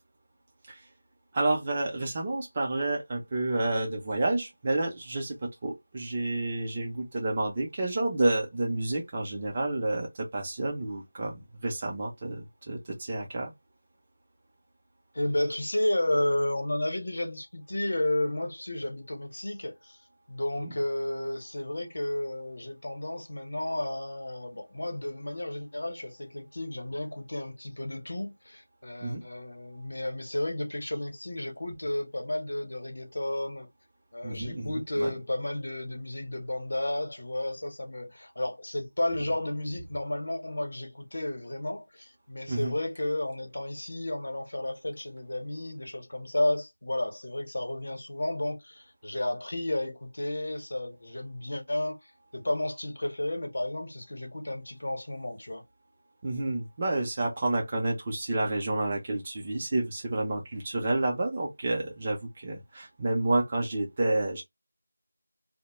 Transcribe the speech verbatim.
Alors, euh, récemment, on se parlait un peu euh, de voyage, mais là, je sais pas trop. J'ai, j'ai le goût de te demander quel genre de, de musique en général euh, te passionne ou comme récemment te, te, te tient à cœur. Eh ben, tu sais, euh, on en avait déjà discuté. Euh, moi, tu sais, j'habite au Mexique. Hmm. Donc, euh, c'est vrai que euh, j'ai tendance maintenant à... Bon, moi, de manière générale, je suis assez éclectique. J'aime bien écouter un petit peu de tout. Euh, Mhm. euh, mais euh, mais c'est vrai que depuis que je suis au Mexique, j'écoute euh, pas mal de, de reggaeton. Euh, Mhm, mhm. j'écoute Ouais. euh, pas mal de, de musique de banda, tu vois. Ça, ça me... Alors, c'est pas le genre de musique, normalement, moi, que j'écoutais euh, vraiment. Mais c'est Mhm. vrai que en étant ici, en allant faire la fête chez des amis, des choses comme ça, c- voilà, c'est vrai que ça revient souvent. Donc, j'ai appris à écouter, ça, j'aime bien. C'est pas mon style préféré, mais par exemple, c'est ce que j'écoute un petit peu en ce moment, tu vois. Mhm. Ben, c'est apprendre à connaître aussi la région dans laquelle tu vis. C'est, c'est vraiment culturel là-bas, donc euh, j'avoue que même moi, quand j'y étais,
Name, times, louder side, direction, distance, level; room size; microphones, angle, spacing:
voice 1, 1.3-13.5 20.6-20.7 29.0-29.2 34.2-35.1 42.5-42.7 56.2-64.4, right 2 dB, 25° right, 0.5 m, -30 dB
voice 2, 15.1-20.0 20.3-33.7 34.1-52.0 52.3-55.6, left 1 dB, 65° left, 0.9 m, -32 dB
2.1 x 2.1 x 2.9 m
figure-of-eight pair, 175°, 0 cm